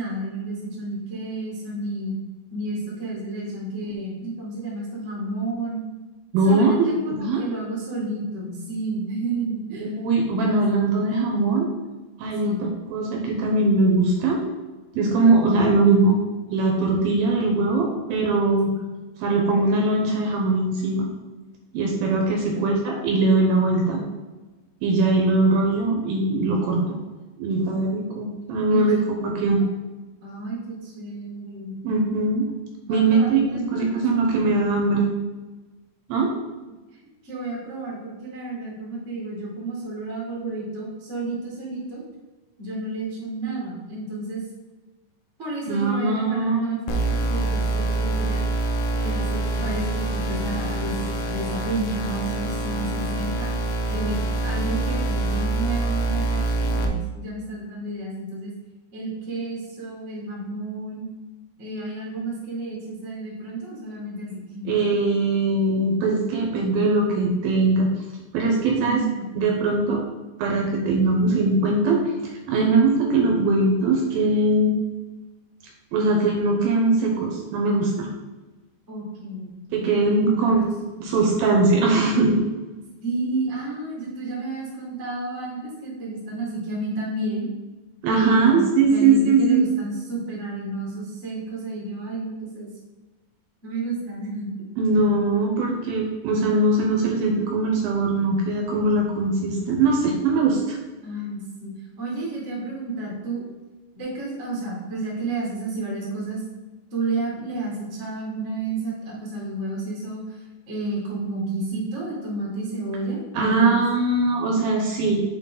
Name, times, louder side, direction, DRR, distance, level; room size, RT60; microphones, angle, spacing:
voice 1, 0.0-2.1 2.5-5.8 6.4-9.9 12.4-12.7 18.7-18.8 22.4-22.7 28.7-29.0 29.6-29.7 30.2-31.9 32.9-34.0 37.2-42.0 42.6-44.4 45.4-48.4 48.9-51.0 51.3-53.5 53.9-54.2 54.4-58.5 58.9-61.0 61.6-64.8 68.8-69.4 78.9-80.6 83.0-87.5 88.1-92.7 93.6-94.5 101.0-101.7 102.0-103.4 103.9-106.4 106.9-110.4 110.7-113.7, right 2 dB, 55° right, -5 dB, 0.7 m, -31 dB
voice 2, 6.3-7.4 9.8-11.7 12.2-12.5 12.9-14.4 14.9-16.2 16.5-18.7 19.2-21.1 21.7-24.0 24.8-26.8 27.4-29.6 31.8-32.5 32.9-35.1 36.1-36.3 45.7-46.8 64.7-67.9 68.3-69.0 69.3-70.0 70.4-72.0 72.3-74.8 75.9-78.1 79.7-80.8 81.0-82.4 88.0-89.7 94.8-100.8 113.4-115.2, right 3 dB, 75° right, 1 dB, 2.3 m, -21 dB
sound 1, 46.9-56.9, right 2 dB, 90° left, 2.8 m, -25 dB
7.2 x 4.2 x 3.7 m, 1.2 s
omnidirectional pair, 4.8 m